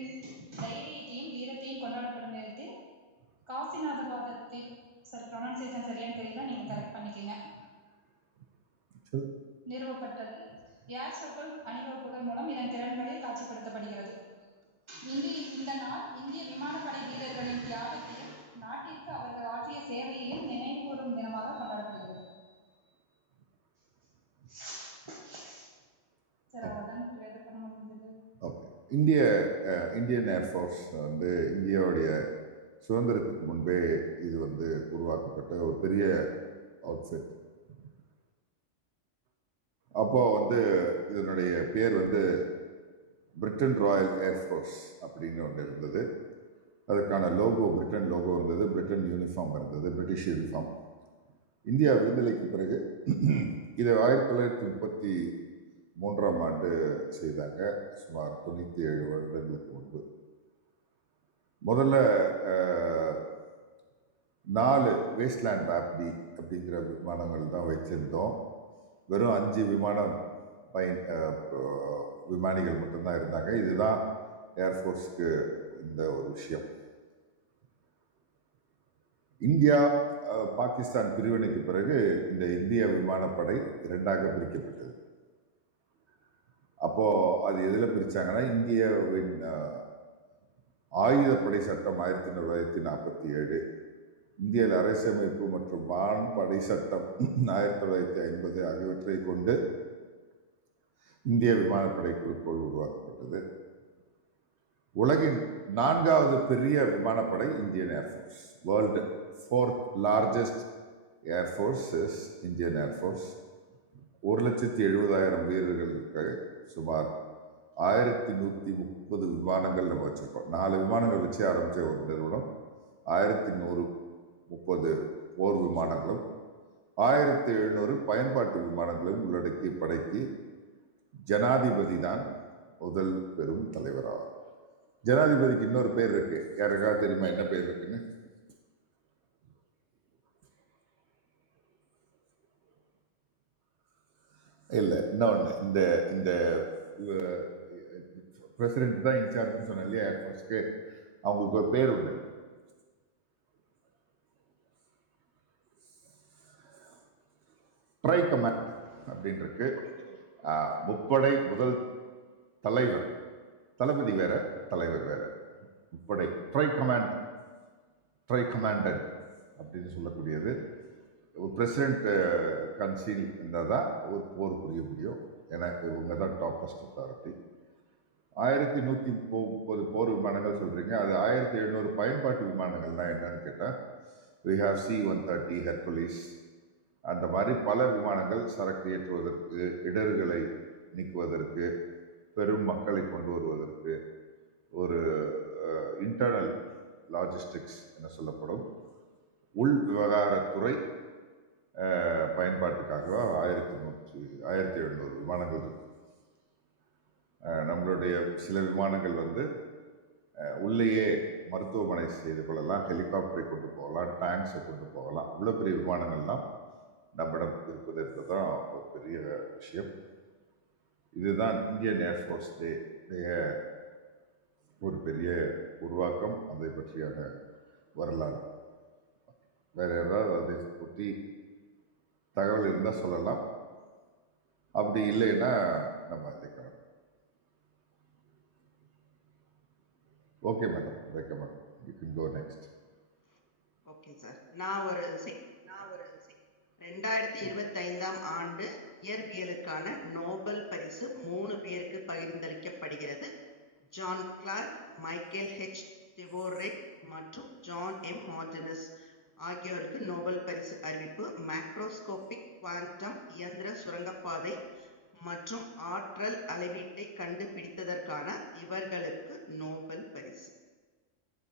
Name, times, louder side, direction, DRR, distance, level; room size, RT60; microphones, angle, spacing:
voice 1, 0.0-2.7 3.5-4.7 5.1-7.4 9.7-10.5 10.9-14.2 14.9-22.4 24.5-25.7 26.5-28.2, right 1 dB, 25° right, -4 dB, 0.9 m, -38 dB
voice 2, 28.9-32.3 32.9-36.3 36.8-37.2 39.9-42.5 43.4-46.1 46.9-50.7 51.6-52.8 53.1-53.5 53.8-55.3 56.0-57.7 58.1-60.0 61.6-63.2 64.5-68.3 69.1-70.2 70.7-74.0 74.6-76.6 79.4-79.9 80.2-84.9 86.8-89.8 90.9-93.6 94.4-99.6 101.2-102.9 103.2-103.4 104.9-105.4 105.7-109.0 109.5-110.5 111.2-113.3 114.2-116.4 116.8-117.1 117.8-122.4 123.1-123.9 124.5-125.1 125.4-126.2 127.0-130.3 131.1-132.2 132.8-134.2 135.0-138.0 144.7-146.6 147.0-148.0 148.6-150.7 151.2-152.2 158.0-158.5 159.2-161.8 162.6-163.0 163.8-164.5 164.7-165.3 166.1-167.1 168.3-169.0 169.6-170.6 171.3-175.2 175.5-177.3 178.4-183.8 184.4-186.3 187.0-190.5 190.9-191.7 192.4-194.0 194.7-196.5 197.1-198.6 199.5-200.8 201.7-205.7 207.4-209.5 210.3-216.4 217.1-219.9 221.1-222.8 223.1-223.6 224.8-225.5 225.8-227.3 228.0-228.4 229.7-231.2 232.4-233.4 234.7-236.7 240.4-241.5 241.8-242.5 245.7-246.1, right 5 dB, 70° right, 4 dB, 0.9 m, -29 dB
voice 3, 243.9-245.3 245.8-245.9 246.8-253.3 253.9-255.8 256.2-256.7 257.0-259.1 259.4-262.2 262.6-270.5, left 2 dB, 25° left, 2 dB, 0.5 m, -37 dB
9.8 x 7.6 x 2.7 m, 1.4 s
omnidirectional pair, 1.3 m